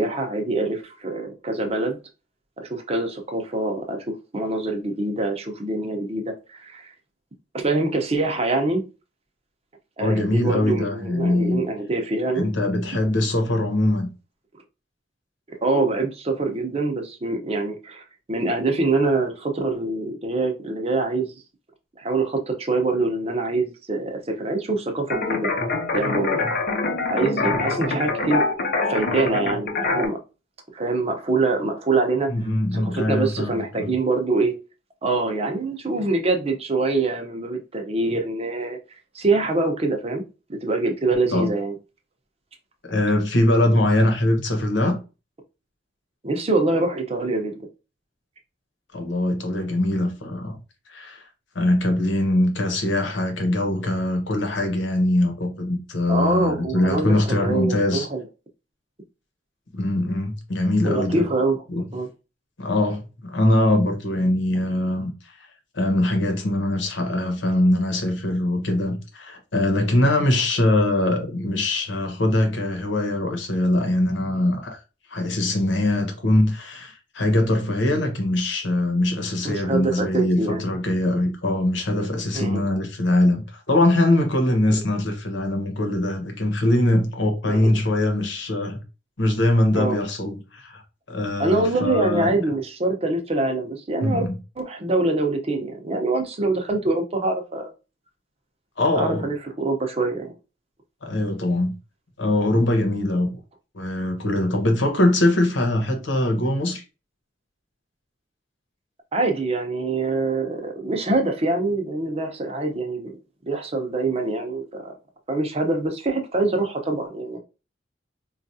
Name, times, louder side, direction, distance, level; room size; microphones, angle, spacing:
voice 1, 0.0-2.0 2.6-6.9 7.5-8.9 10.0-12.5 15.6-21.3 22.0-25.5 25.9-26.5 27.1-28.4 28.8-30.2 30.7-32.3 32.7-34.5 35.0-38.8 39.1-40.2 40.5-41.7 46.2-47.6 56.1-58.2 60.8-61.6 61.9-62.1 79.4-80.6 82.3-82.6 84.7-84.8 87.5-87.8 89.7-90.0 91.4-94.3 94.6-97.7 99.0-100.3 109.1-113.2 113.4-115.0 115.3-117.4, right 2 dB, 35° right, 0.7 m, -24 dB
voice 2, 10.0-11.6 12.4-14.1 32.3-33.9 41.3-41.5 42.8-45.0 48.9-50.6 50.9-51.2 51.5-58.1 59.7-61.2 61.7-61.8 62.6-65.1 65.7-74.8 75.1-88.8 89.2-90.8 91.1-92.3 94.0-94.3 98.8-99.3 101.0-101.7 102.2-103.3 103.7-106.8, left 1 dB, 80° left, 1.0 m, -22 dB
sound 1, 25.1-30.1, left 3 dB, 55° left, 0.7 m, -25 dB
4.5 x 2.4 x 2.7 m
head